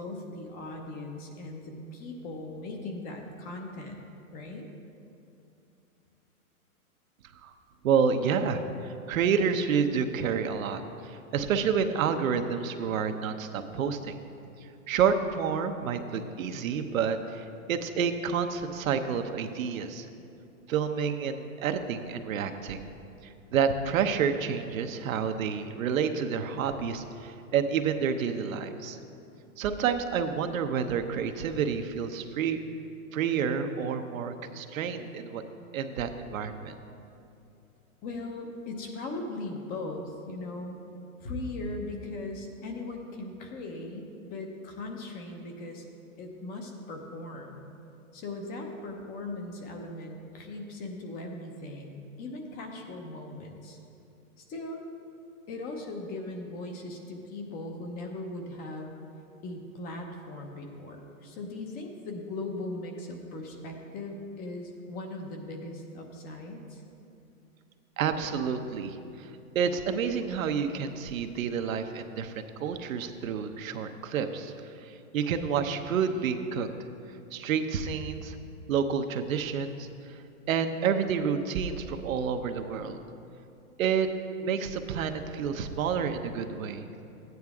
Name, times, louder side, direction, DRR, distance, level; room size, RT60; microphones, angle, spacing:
voice 1, 0.0-4.0 4.3-4.7 38.0-40.8 41.2-45.9 46.2-47.6 48.1-53.8 54.4-54.9 55.5-58.9 59.4-66.8, left 2 dB, 20° left, 3 dB, 0.8 m, -39 dB
voice 2, 7.8-14.2 14.9-20.1 20.7-22.8 23.2-29.0 29.6-32.6 33.1-35.4 35.7-36.7 68.0-76.7 77.3-78.4 78.7-80.2 80.5-83.0 83.8-84.1 84.4-86.8, right 6 dB, 65° right, 7 dB, 0.9 m, -29 dB
13.5 x 9.4 x 3.6 m, 2.8 s
hypercardioid pair, 150°, 43 cm